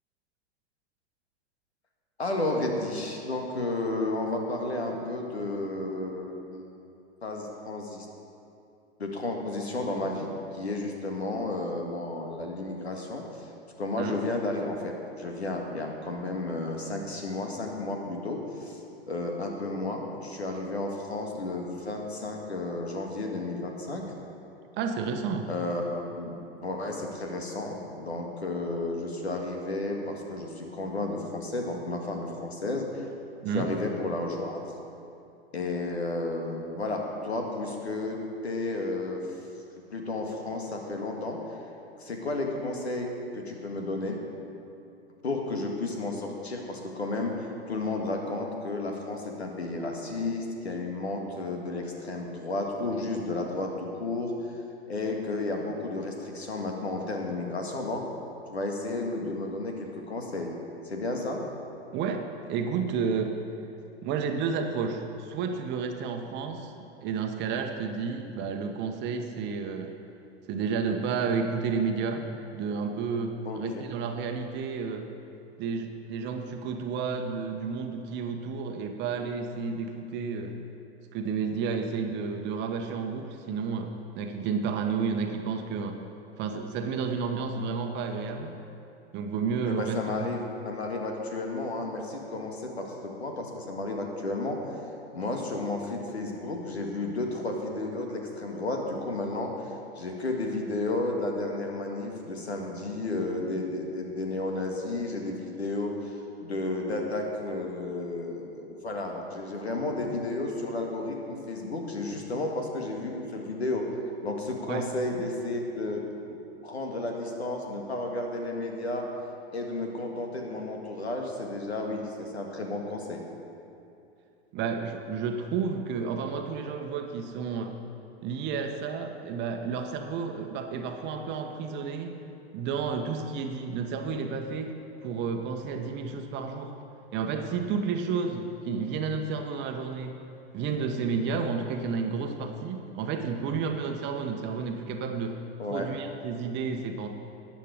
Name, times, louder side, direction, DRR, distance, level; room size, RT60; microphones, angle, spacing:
voice 1, 2.2-6.7 7.2-8.1 9.0-13.5 13.8-24.1 25.5-26.4 26.6-33.1 33.5-34.6 35.5-39.3 39.9-41.6 42.0-44.2 45.2-54.3 54.9-58.0 58.5-60.5 60.8-61.4 73.5-73.8 89.7-94.6 95.1-106.2 106.4-113.9 114.2-116.4 116.6-119.1 119.5-123.3 145.6-145.9, left 2 dB, 80° left, 2 dB, 1.9 m, -32 dB
voice 2, 24.8-25.5 33.4-33.7 61.9-63.4 64.0-66.7 67.0-69.9 70.5-75.1 75.6-80.6 81.1-86.0 86.4-88.6 89.1-90.3 114.7-114.9 124.5-127.8 128.2-132.2 132.5-136.7 137.1-140.2 140.5-147.1, right 5 dB, 35° right, 5 dB, 1.1 m, -31 dB
13.5 x 9.2 x 5.0 m, 2.6 s
figure-of-eight pair, 95°, 32 cm